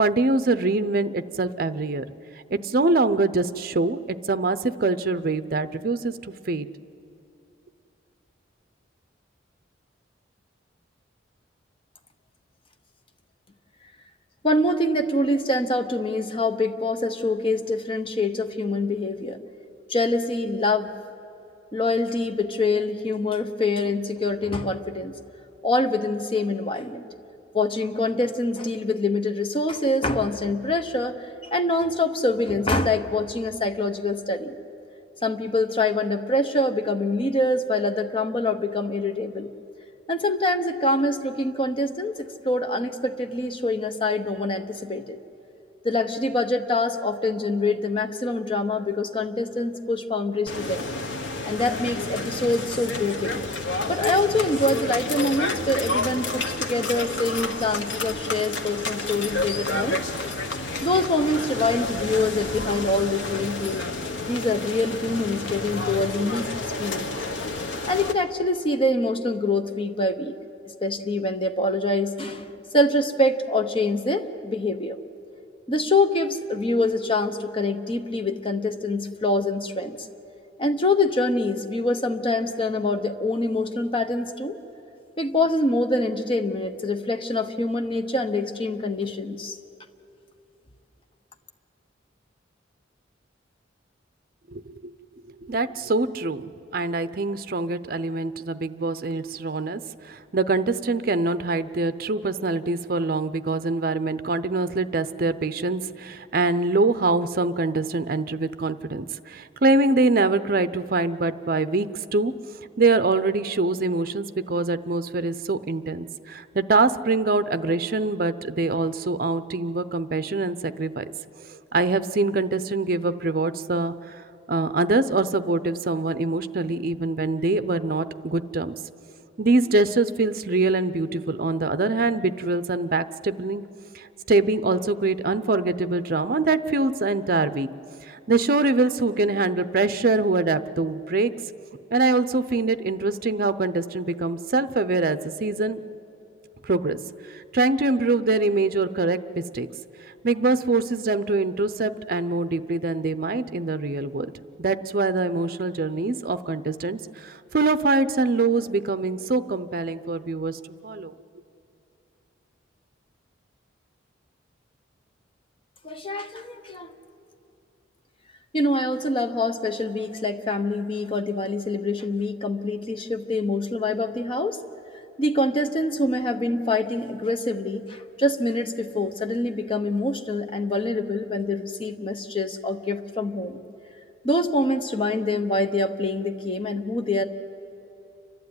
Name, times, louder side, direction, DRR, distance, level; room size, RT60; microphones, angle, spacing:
voice 1, 0.0-2.0 2.5-4.0 4.3-6.7 94.5-94.9 95.4-112.3 112.8-121.0 121.7-128.7 129.4-133.6 133.9-137.7 138.1-141.3 141.9-145.8 146.6-147.0 147.3-149.7 150.2-154.3 154.6-161.1, right 3 dB, 50° right, 13 dB, 0.6 m, -24 dB
voice 2, 14.4-19.4 19.9-20.9 21.7-25.1 25.6-27.0 27.5-34.5 35.2-39.5 40.1-45.2 45.8-50.9 51.4-53.4 53.9-60.0 60.8-63.9 64.3-66.5 66.8-67.2 67.9-70.4 70.8-75.0 75.7-80.0 80.6-84.6 85.2-89.6 165.8-166.9 168.5-174.6 175.2-183.6 184.2-187.2, left 2 dB, 30° left, 7 dB, 0.9 m, -25 dB
sound 1, 50.5-68.1, left 2 dB, 80° left, 1.4 m, -30 dB
29.5 x 12.0 x 9.6 m, 2.8 s
head